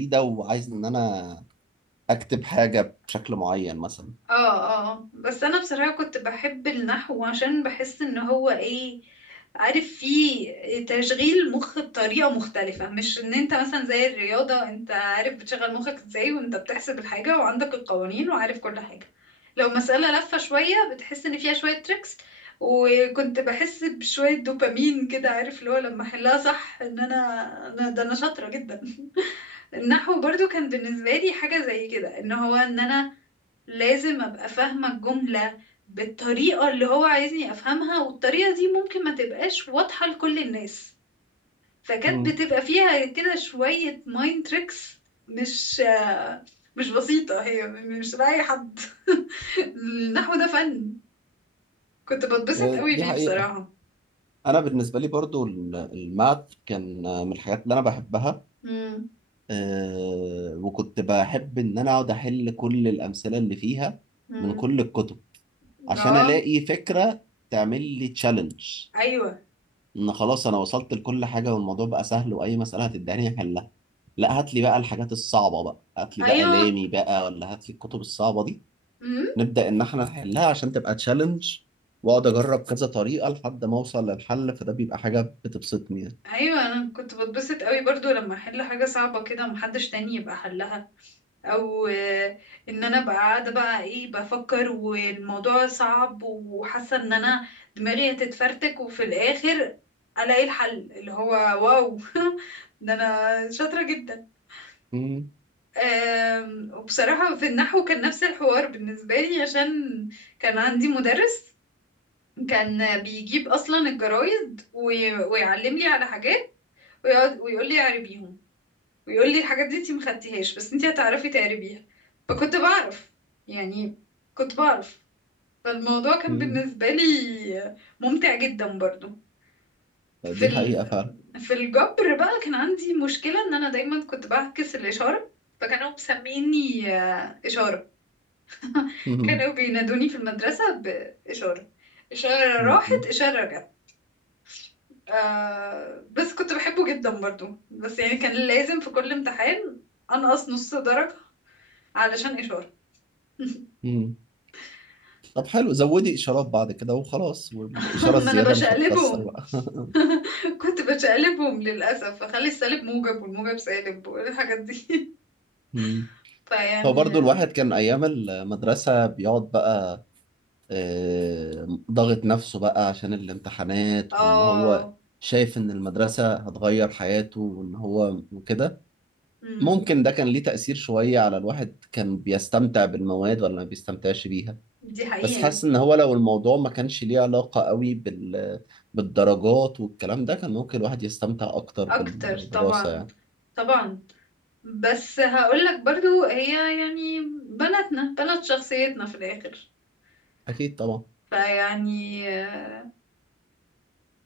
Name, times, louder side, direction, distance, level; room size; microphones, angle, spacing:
voice 1, 0.0-1.4 2.1-4.1 42.1-42.3 52.6-53.4 54.4-56.4 56.7-58.4 59.5-63.9 64.4-65.1 65.9-67.1 67.5-68.9 69.9-73.6 74.2-78.5 79.4-81.6 82.0-86.1 104.9-105.3 126.3-126.6 130.2-131.1 139.1-139.4 142.6-143.0 153.8-154.1 155.4-158.7 159.1-159.9 165.7-166.0 166.8-170.0 170.7-174.8 175.2-178.7 179.6-184.6 185.2-188.6 188.9-193.0 200.5-201.0, right 3 dB, 25° right, 0.4 m, -24 dB
voice 2, 4.3-8.9 9.3-19.0 19.6-33.0 33.7-35.5 35.9-40.9 41.9-44.9 45.3-46.4 46.8-50.9 52.1-53.6 58.6-59.0 64.3-64.6 65.8-66.3 68.9-69.3 76.2-76.6 79.0-79.3 86.2-90.8 91.4-92.3 92.7-99.7 100.2-104.2 104.5-104.7 105.7-111.4 112.4-116.4 117.0-118.3 119.1-121.8 122.3-123.0 123.5-123.9 124.4-124.9 125.6-127.7 128.0-129.1 130.3-130.8 131.4-135.2 135.7-137.8 138.5-141.5 142.1-143.6 144.5-144.7 145.1-149.7 150.1-151.1 151.9-152.6 153.4-153.5 154.5-154.8 157.7-159.3 159.9-165.0 165.8-166.0 166.5-167.2 174.1-174.9 179.4-179.9 184.8-185.5 191.9-193.0 193.6-194.0 194.6-199.6 201.3-202.8, left 2 dB, 90° left, 3.5 m, -24 dB
9.7 x 4.3 x 2.9 m
head